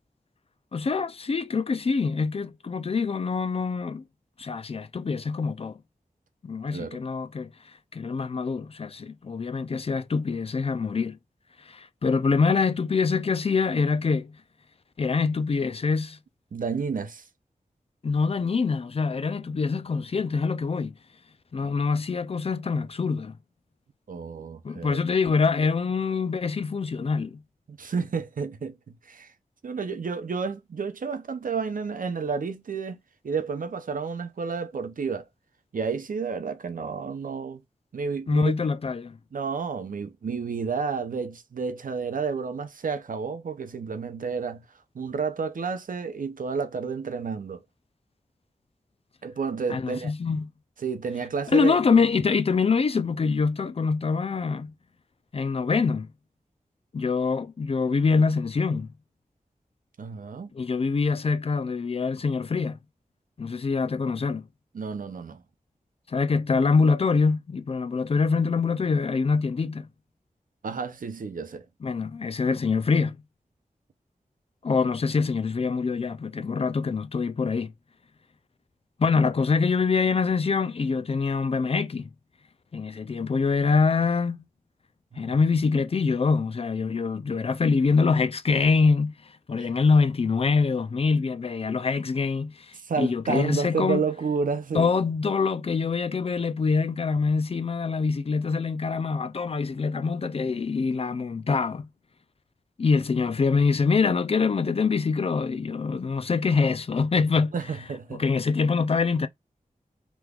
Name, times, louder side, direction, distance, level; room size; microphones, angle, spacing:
voice 1, 0.7-4.0 4.4-5.8 6.4-7.5 7.9-11.2 11.6-14.4 15.0-16.2 18.0-20.9 21.5-23.4 24.6-27.4 38.3-39.2 49.7-50.5 51.5-54.7 55.3-56.1 56.9-58.9 60.5-62.8 63.4-64.5 66.1-69.9 71.8-73.2 74.6-77.7 79.0-82.1 82.7-84.4 85.2-94.0 94.7-101.9 102.8-107.5 108.1-109.3, left 4 dB, 45° left, 0.4 m, -25 dB
voice 2, 16.5-17.2 21.6-21.8 24.1-25.0 27.7-28.8 29.1-29.3 29.6-33.0 33.2-35.3 35.7-37.6 37.9-38.5 39.3-44.6 44.9-47.6 49.2-50.1 50.8-51.8 60.0-60.5 64.7-65.4 70.6-71.6 85.1-85.3 89.6-89.7 92.8-94.9 107.5-108.2, right 5 dB, 70° right, 0.6 m, -30 dB
3.5 x 3.0 x 2.4 m
wide cardioid pair, 90°, 15 cm